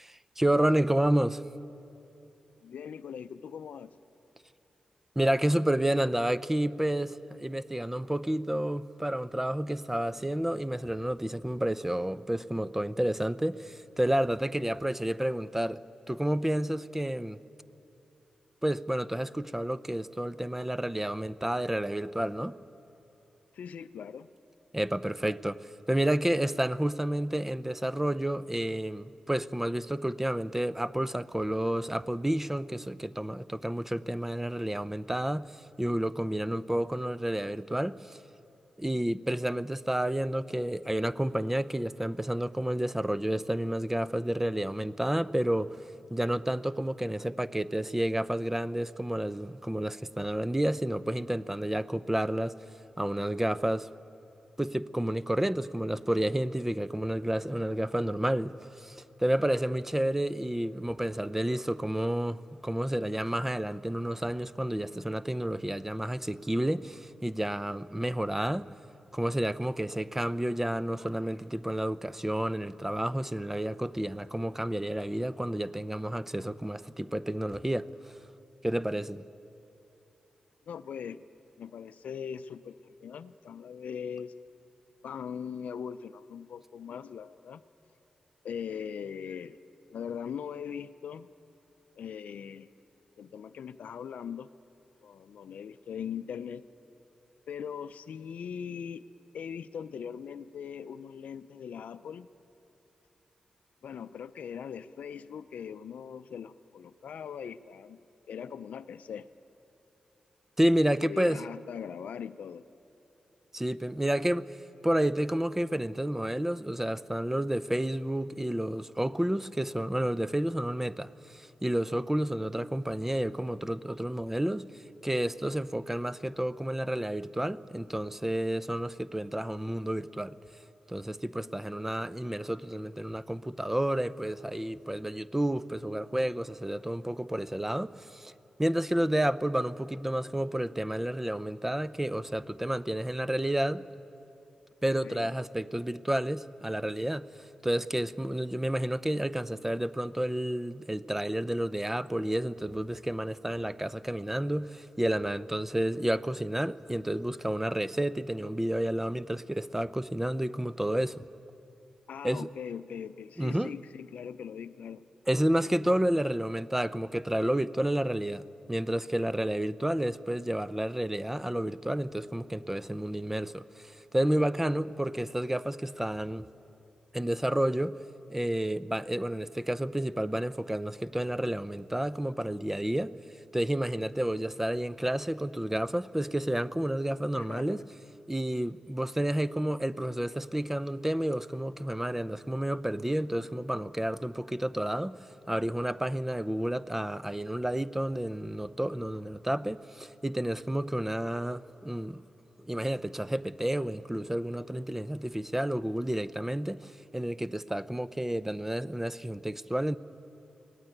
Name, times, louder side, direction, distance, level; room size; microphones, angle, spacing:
voice 1, 0.0-1.4 5.2-15.8 16.1-17.4 18.6-22.6 24.7-35.5 35.8-38.2 38.8-45.8 46.1-52.6 53.0-53.9 54.6-68.7 69.1-78.2 78.6-79.2 110.6-111.4 113.5-114.5 114.8-124.7 125.0-130.4 130.9-138.3 138.6-143.8 144.8-147.3 147.6-161.2 162.2-162.5 163.4-163.7 165.3-176.5 177.1-178.0 178.3-183.1 183.5-187.8 188.3-195.2 195.5-202.2 202.7-210.0, right 1 dB, 15° right, 0.6 m, -30 dB
voice 2, 2.6-3.9 23.5-24.3 80.7-81.2 81.6-84.3 85.0-87.6 88.4-89.6 89.9-91.3 92.0-92.7 93.2-94.5 95.0-96.6 97.5-99.0 99.3-102.3 103.8-108.0 108.3-109.3 111.0-112.6 145.0-145.3 162.1-165.0 187.3-187.8, left 7 dB, 80° left, 0.5 m, -40 dB
23.5 x 17.5 x 9.1 m
cardioid pair, 45°, 2 cm